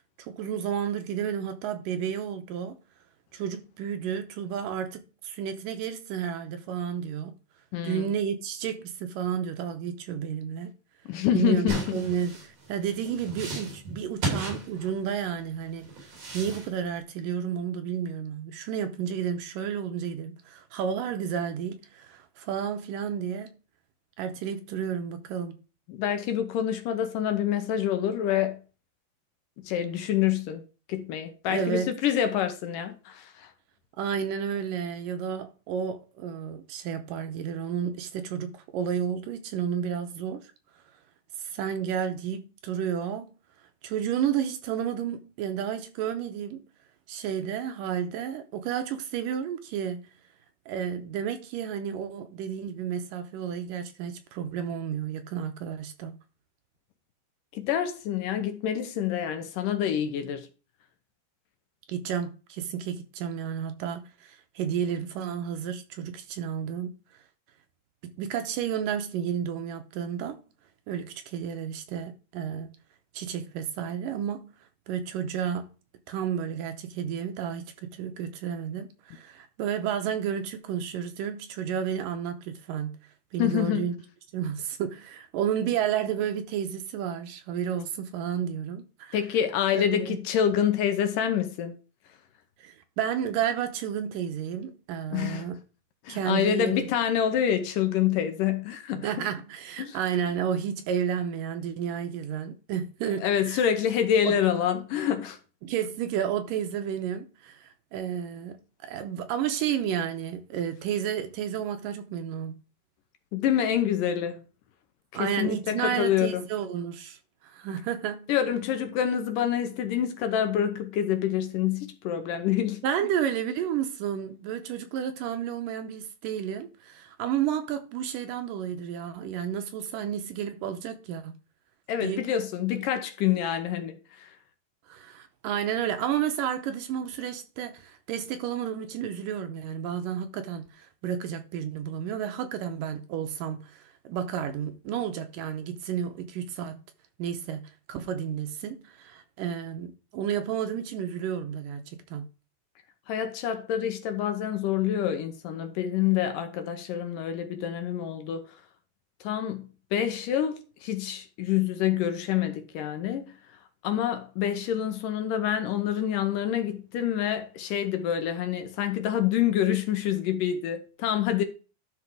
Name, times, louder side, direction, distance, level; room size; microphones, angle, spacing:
voice 1, 0.2-2.8 3.3-7.3 7.8-10.7 11.3-23.5 24.2-25.6 31.5-31.9 34.0-40.5 41.4-43.3 43.8-46.6 47.1-50.0 50.7-56.2 61.9-67.0 68.0-70.4 70.9-72.8 73.1-74.5 74.9-75.7 76.1-83.0 83.3-83.9 84.3-89.2 89.7-90.2 92.6-95.6 96.1-96.9 99.0-103.7 104.2-104.4 105.6-108.6 108.8-112.5 115.1-118.3 122.8-131.3 132.0-132.3 134.9-146.8 147.2-152.3, right 8 dB, 75° right, 2.3 m, -31 dB
voice 2, 7.7-8.1 11.1-12.0 25.9-28.6 29.6-30.6 30.9-33.5 57.5-60.5 83.4-83.9 89.1-91.8 95.1-95.5 96.0-99.1 99.8-100.0 103.2-105.4 113.3-114.4 115.2-116.4 118.3-122.8 131.9-134.3 153.1-158.5 159.2-163.3 163.8-171.4, left 10 dB, 70° left, 2.3 m, -27 dB
sound 1, 11.7-15.3 15.8-16.7, right 2 dB, 55° right, 4.4 m, -34 dB
12.0 x 4.4 x 4.8 m
omnidirectional pair, 4.3 m